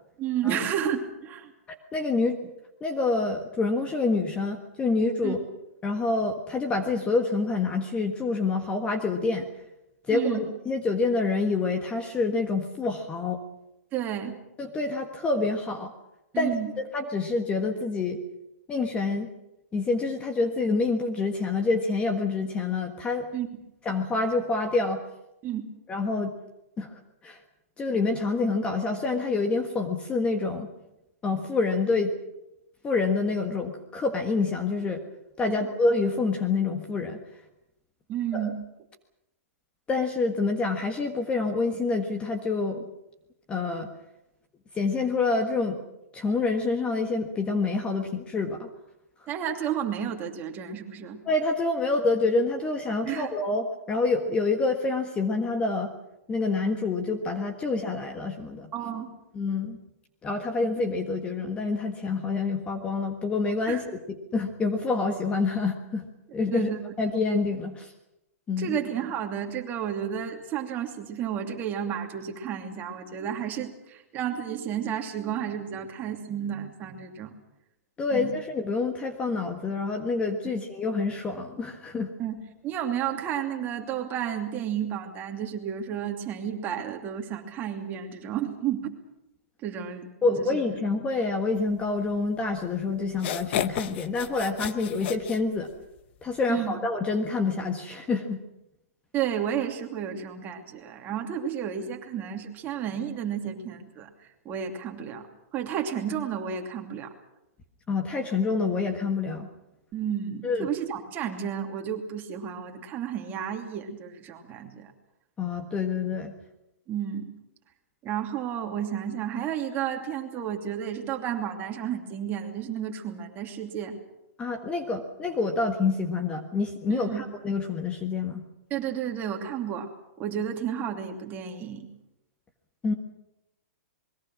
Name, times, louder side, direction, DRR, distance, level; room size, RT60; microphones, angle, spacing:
voice 1, 0.2-1.5 5.2-5.3 10.1-10.4 13.9-14.3 16.3-16.7 23.3-23.5 25.4-25.7 35.5-35.7 38.1-38.6 49.3-51.2 53.0-53.3 58.7-59.1 63.7-63.8 66.5-66.8 68.6-77.3 78.1-78.3 82.2-88.9 89.6-90.1 90.4-90.6 96.5-96.7 99.1-104.1 104.4-105.3 105.5-107.1 109.9-114.9 116.9-117.3 118.0-123.9 126.9-127.3 128.7-129.9 130.2-131.9, right 9 dB, 25° right, 3 dB, 2.8 m, -32 dB
voice 2, 1.7-2.5 2.8-5.4 5.8-9.5 10.1-13.4 14.6-15.9 16.3-18.2 18.7-19.3 19.7-23.3 23.8-25.0 25.9-26.3 26.8-27.4 27.8-30.7 31.2-32.1 32.8-35.0 35.4-37.2 38.3-38.5 39.9-42.9 43.5-43.9 44.7-45.8 46.1-48.7 51.2-55.9 56.3-58.7 59.3-59.8 60.2-66.0 66.3-66.7 67.0-67.9 68.5-68.8 78.0-82.1 90.2-95.7 96.2-98.4 107.9-109.5 110.4-110.7 115.4-116.3 124.4-128.4 132.8-132.9, left 3 dB, 15° left, 5 dB, 1.5 m, -27 dB
sound 1, 92.6-92.7 93.1-96.0, left 12 dB, 50° left, 0.9 m, -32 dB
27.0 x 21.0 x 6.2 m, 0.89 s
hypercardioid pair, 150°, 8 cm